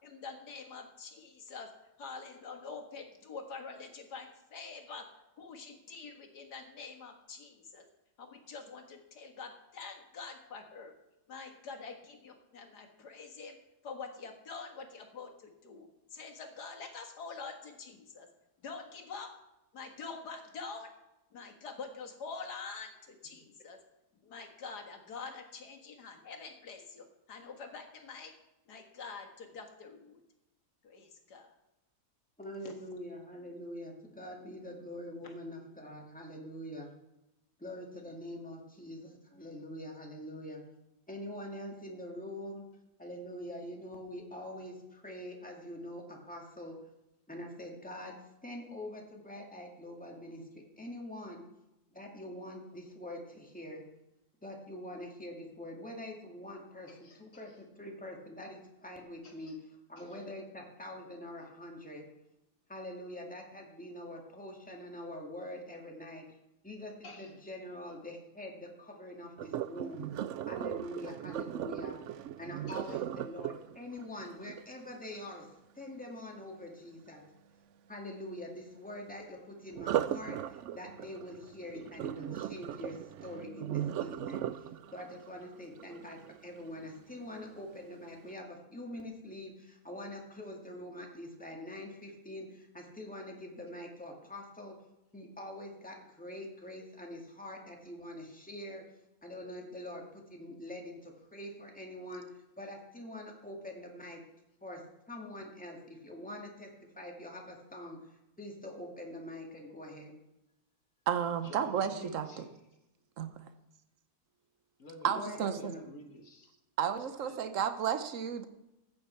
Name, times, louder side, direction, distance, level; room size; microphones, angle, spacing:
voice 1, 0.0-1.7 2.0-5.0 5.4-7.8 8.2-10.9 11.3-13.6 13.8-18.3 18.6-19.3 19.7-20.9 21.3-23.8 24.2-28.3 28.7-30.2 30.8-31.5 32.6-32.7 35.2-35.3, left 4 dB, 75° left, 2.2 m, -46 dB
voice 2, 32.4-36.9 37.6-40.6 41.1-42.7 43.0-46.8 47.3-51.4 51.9-53.9 54.4-56.9 57.2-59.6 59.9-62.1 62.7-66.4 66.6-70.1 70.5-72.0 72.4-75.5 75.8-77.2 77.9-84.4 84.9-94.8 95.1-98.8 99.2-104.2 104.6-106.7 106.9-108.0 108.4-110.1 115.1-115.8, left 1 dB, 5° left, 2.0 m, -44 dB
voice 3, 56.9-57.6 59.2-59.6 60.0-60.2 67.0-67.4 72.7-73.1 111.4-112.7 114.8-115.1 115.4-116.5 117.2-117.5, left 2 dB, 55° left, 1.7 m, -52 dB
Sink (filling or washing), 69.4-75.3 79.7-86.8 87.3-87.6 88.1-88.2, right 11 dB, 75° right, 0.7 m, -38 dB
voice 4, 111.1-112.3 113.2-113.3 115.0-115.7 116.8-118.5, right 8 dB, 55° right, 1.2 m, -32 dB
14.5 x 9.4 x 4.6 m
omnidirectional pair, 1.7 m